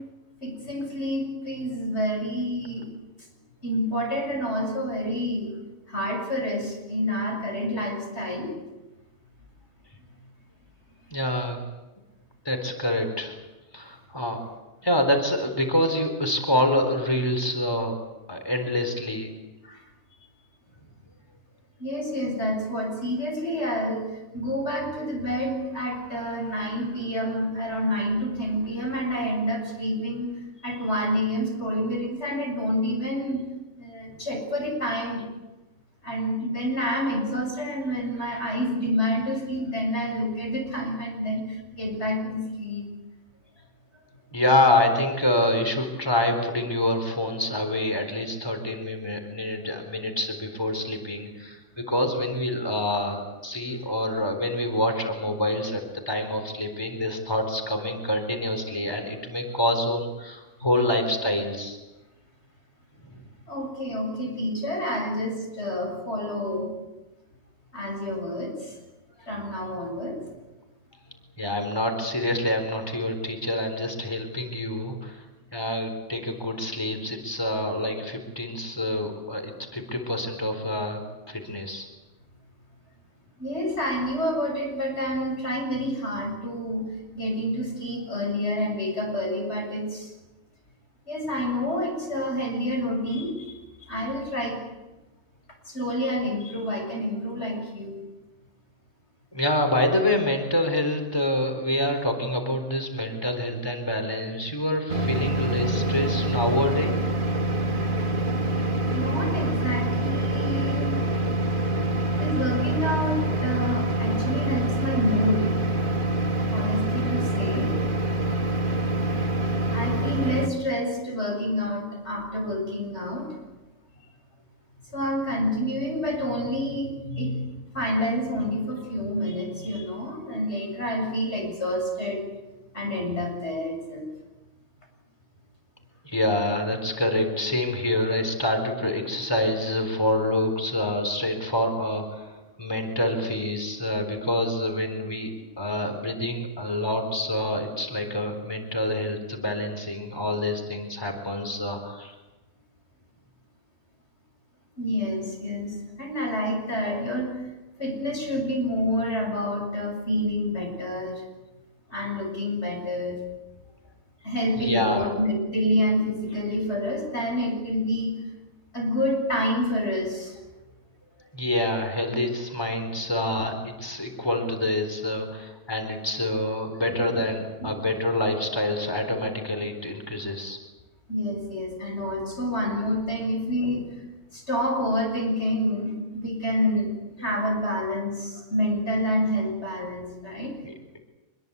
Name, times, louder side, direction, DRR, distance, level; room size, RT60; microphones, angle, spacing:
voice 1, 0.4-2.9 3.6-5.5 5.9-8.5 19.6-19.8 21.8-24.1 24.3-30.3 30.6-33.4 33.8-35.2 36.0-42.8 63.5-66.7 67.7-68.8 69.3-70.2 83.4-86.8 87.1-90.1 91.1-94.6 95.7-98.0 108.9-111.0 112.2-115.5 116.5-117.9 119.7-123.3 124.9-132.2 132.7-134.1 154.8-157.4 157.8-161.2 161.9-163.2 164.2-168.2 168.7-170.4 173.3-173.5 176.9-177.2 177.6-177.7 181.1-183.9 184.3-186.9 187.2-190.6, equal, 65° left, 2 dB, 7.6 m, -28 dB
voice 2, 11.1-11.6 12.4-13.4 13.7-14.4 14.8-18.0 18.3-19.3 44.3-61.8 63.1-63.2 71.4-75.2 75.5-81.8 91.3-91.4 99.3-106.9 136.0-145.3 145.6-152.1 164.5-165.2 171.3-180.6 183.7-183.8 187.2-187.3 190.6-191.0, left 1 dB, 20° left, 5 dB, 4.1 m, -26 dB
sound 1, 104.9-120.5, right 1 dB, 45° right, 1.8 m, -25 dB
26.0 x 21.5 x 8.3 m, 1.1 s
omnidirectional pair, 1.3 m